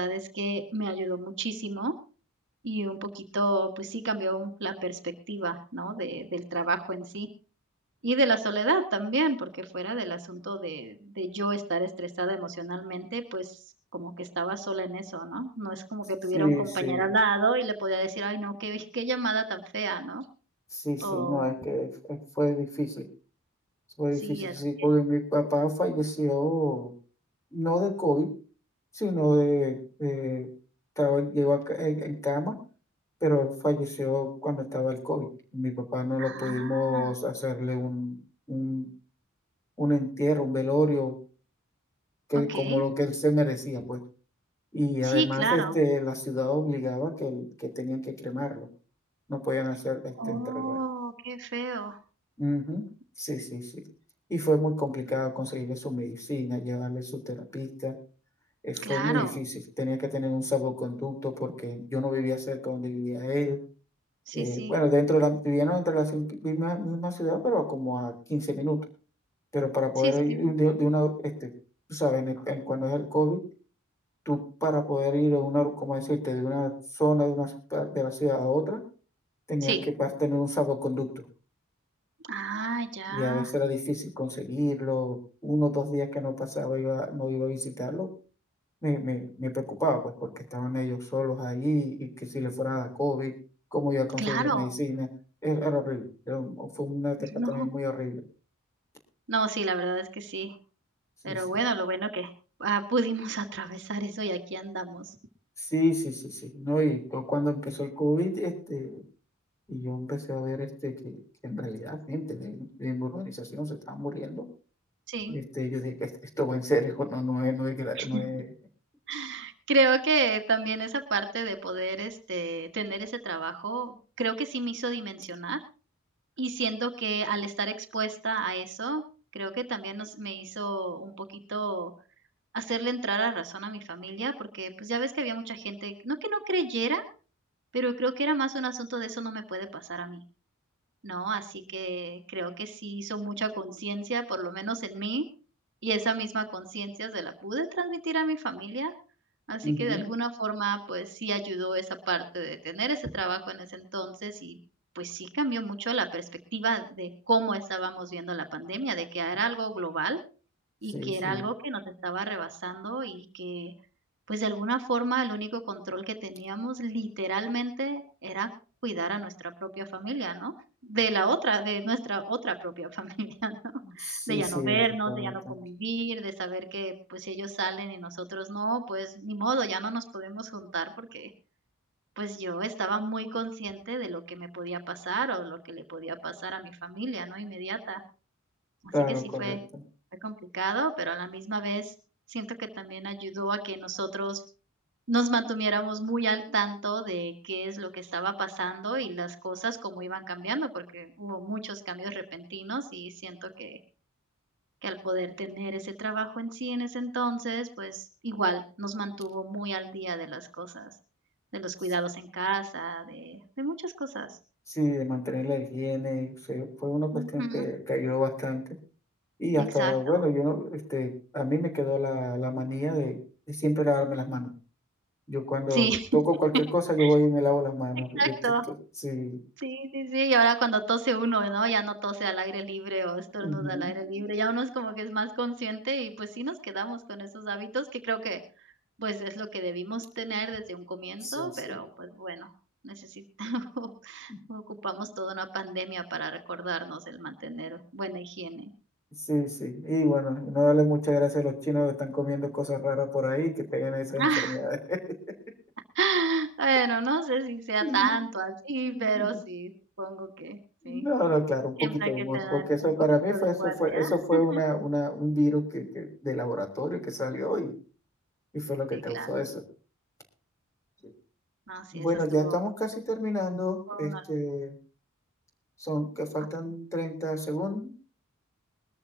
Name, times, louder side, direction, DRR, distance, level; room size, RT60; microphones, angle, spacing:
voice 1, 0.0-1.9 2.6-7.3 8.0-13.6 13.9-20.2 21.0-21.5 24.2-24.5 24.8-24.9 36.2-37.1 42.5-42.8 45.0-45.8 50.2-52.0 58.8-59.3 64.3-64.7 70.0-70.4 79.6-79.8 82.3-83.5 94.2-94.7 97.2-97.7 99.3-100.6 101.2-102.3 102.6-105.2 115.1-115.4 117.9-118.2 119.1-125.6 126.4-129.0 129.3-131.9 132.5-137.0 137.7-140.2 141.0-145.2 145.8-148.9 149.5-154.6 154.9-156.2 156.5-160.2 160.8-163.7 164.3-168.5 168.8-170.5 170.8-173.6 173.9-181.3 182.2-188.0 188.8-189.6 190.2-191.9 192.3-194.4 195.1-203.8 204.8-210.9 211.5-214.4 217.1-217.7 219.6-220.2 225.7-226.2 227.0-227.1 227.9-228.7 229.6-238.4 239.0-242.5 242.8-248.7 254.2-254.6 255.9-259.7 260.0-260.6 260.8-261.1 261.8-262.9 263.3-264.6 268.9-269.4 271.7-272.6 273.9-274.2 276.4-276.5, right 3 dB, 60° right, 6 dB, 1.6 m, -31 dB
voice 2, 16.3-17.0 20.7-23.0 24.0-26.9 27.5-28.3 28.9-30.5 31.0-32.6 33.2-35.3 35.5-38.2 38.5-38.9 39.8-41.2 42.3-44.0 44.7-48.7 49.3-50.8 52.4-52.8 53.2-53.8 54.3-57.9 58.6-59.5 59.8-63.6 64.3-68.8 69.5-71.5 71.9-73.4 74.3-78.8 79.5-79.7 80.0-81.1 83.1-85.2 85.4-88.1 88.8-93.3 93.7-95.1 95.4-98.2 101.2-101.4 105.6-109.0 109.7-114.5 115.3-116.1 116.4-118.5 149.6-150.0 160.9-161.4 174.0-174.8 175.1-175.5 188.9-189.8 214.7-218.6 219.4-223.2 223.5-224.5 225.3-225.9 226.1-228.3 229.0-229.4 233.4-233.9 241.2-241.8 244.3-244.4 247.6-247.7 249.3-255.0 257.8-258.2 258.9-259.4 260.8-267.8 268.5-269.6 271.0-271.1 271.9-274.8 275.8-278.0, left 1 dB, 15° left, 5 dB, 3.6 m, -28 dB
21.5 x 14.0 x 2.8 m, 0.35 s
head